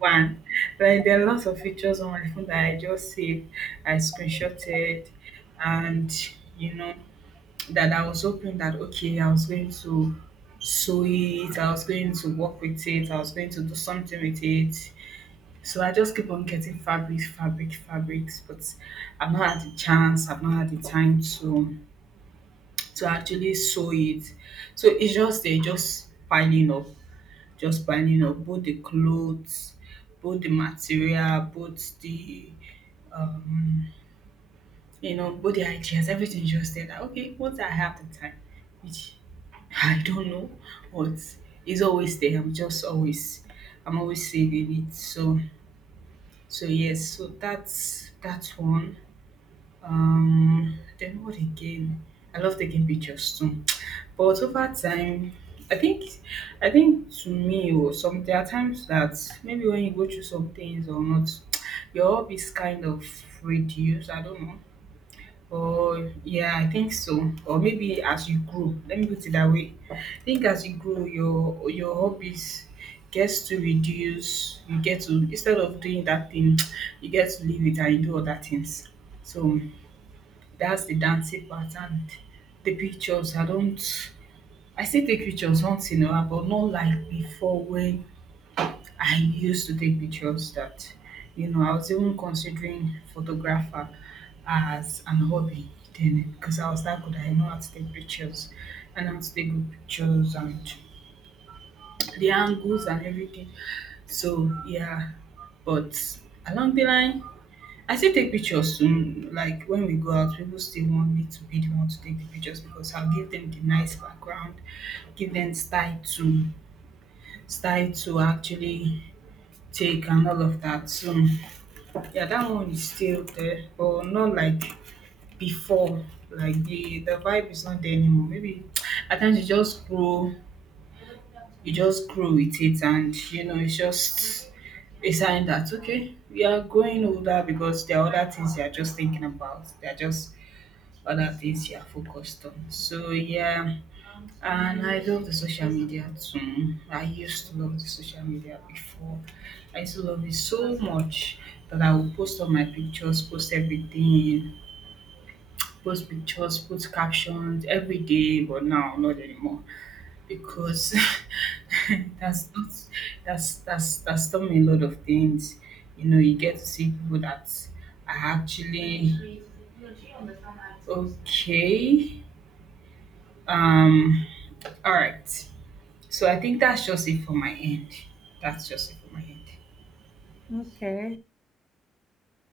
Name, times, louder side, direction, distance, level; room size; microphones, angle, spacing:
voice 1, 0.0-5.0 5.3-6.9 7.6-10.1 10.6-15.2 15.6-18.4 18.8-21.7 22.8-26.0 26.3-26.8 27.6-29.7 30.2-32.7 33.1-33.9 35.0-38.3 38.8-39.1 39.7-41.2 41.7-45.4 46.5-48.9 49.8-52.0 52.3-55.3 55.7-63.1 63.4-64.6 65.2-78.8 79.3-79.7 80.6-82.2 82.6-84.1 84.8-88.0 88.6-95.6 95.9-100.8 101.5-105.1 105.4-106.1 106.4-107.3 107.6-111.3 111.5-116.5 117.2-119.0 119.7-121.6 121.9-124.7 125.4-126.0 126.3-130.3 131.0-140.3 141.0-143.8 144.0-154.9 155.6-160.0 160.3-162.7 162.9-167.6 168.1-169.4 169.8-172.1 173.5-175.4 176.1-178.0 178.4-179.4, right 6 dB, 65° right, 1.5 m, -26 dB
voice 2, 180.5-181.2, left 1 dB, 5° left, 1.1 m, -32 dB
8.5 x 4.4 x 6.2 m
cardioid pair, 145°, 0 cm